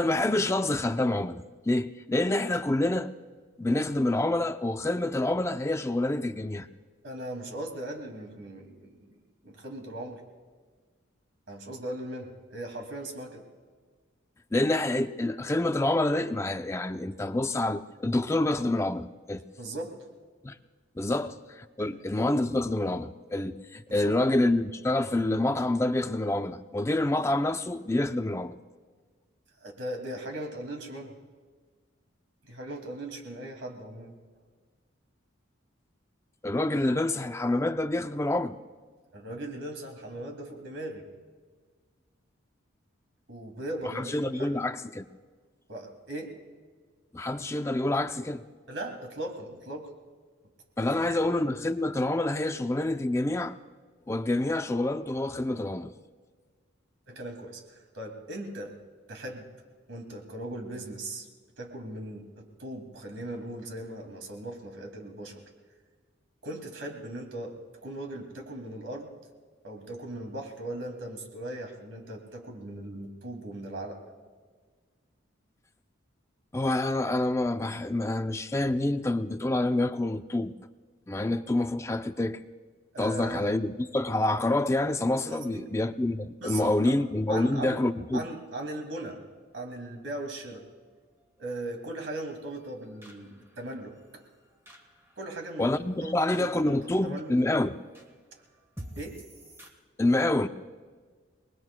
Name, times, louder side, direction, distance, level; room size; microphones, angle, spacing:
voice 1, 0.0-3.1 3.6-6.7 14.5-19.4 20.4-20.5 21.0-28.6 36.4-38.6 43.8-45.1 47.1-48.5 50.8-53.6 54.1-55.9 76.5-80.5 81.1-82.4 83.0-88.2 95.6-97.8 100.0-100.5, left 2 dB, 15° left, 0.4 m, -27 dB
voice 2, 7.0-10.2 11.5-13.5 19.6-20.0 21.0-21.2 21.8-21.9 23.9-24.2 29.6-31.2 32.4-34.1 39.1-41.1 43.3-44.6 45.7-46.4 48.7-49.9 51.1-51.2 57.1-58.8 59.1-59.5 59.9-61.3 61.6-65.4 66.4-67.6 67.8-69.1 69.6-74.0 82.9-83.6 85.3-85.7 86.4-86.9 87.3-87.8 88.1-89.2 89.5-90.7 91.4-94.2 95.2-95.7 96.0-97.3 99.0-99.2, right 1 dB, 70° right, 2.4 m, -38 dB
sound 1, 88.9-99.7, equal, 15° right, 1.3 m, -53 dB
30.0 x 20.0 x 2.2 m
head